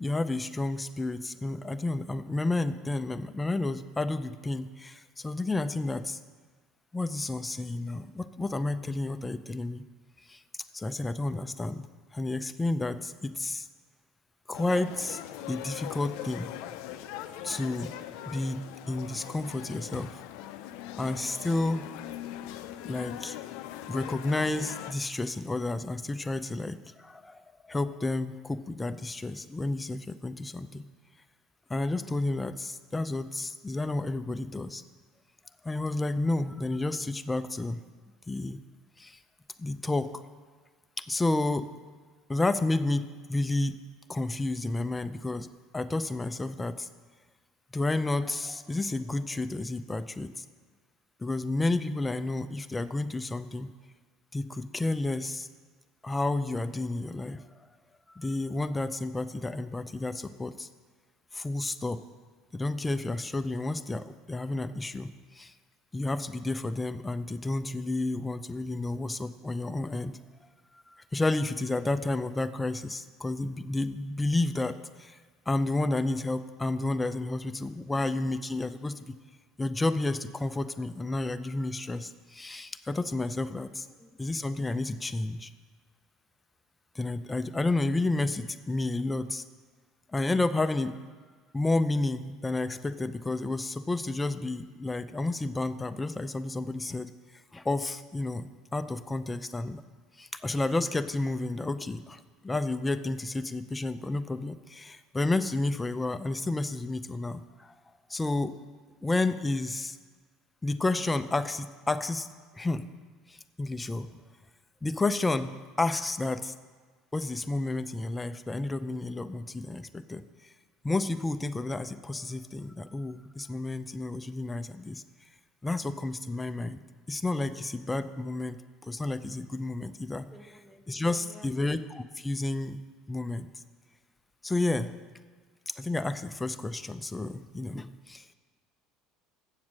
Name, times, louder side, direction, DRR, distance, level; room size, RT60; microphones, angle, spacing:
voice 1, 0.0-6.2 6.9-9.8 10.3-10.4 10.7-11.8 12.1-13.7 14.5-15.2 15.5-16.5 17.4-18.0 18.3-20.1 21.0-21.9 22.8-23.4 23.9-27.4 27.7-30.8 31.7-34.8 35.6-37.8 38.3-38.6 39.0-39.2 39.6-40.2 41.0-41.7 42.3-43.8 44.1-45.5 45.7-46.9 47.7-50.4 51.2-53.7 54.3-55.5 56.0-57.5 58.1-60.7 61.3-62.0 62.5-65.1 65.3-65.5 65.9-70.2 70.7-75.2 75.5-79.1 79.6-83.9 84.2-85.5 87.0-89.4 90.1-91.0 91.5-97.1 97.5-99.8 100.2-107.7 108.1-108.6 109.0-110.0 110.6-112.3 112.6-112.9 113.3-114.1 114.8-116.5 117.1-120.2 120.8-125.0 125.6-130.3 130.9-132.8 133.1-133.5 134.4-134.9 135.7-138.3, left 2 dB, 15° left, 10 dB, 0.4 m, -31 dB
sound 1, 14.5-24.9, left 12 dB, 75° left, 0.4 m, -41 dB
voice 2, 83.8-84.2 130.3-131.5, equal, 5° right, 6 dB, 0.8 m, -53 dB
7.4 x 7.2 x 6.0 m, 1.5 s
supercardioid pair, 90°, 0 cm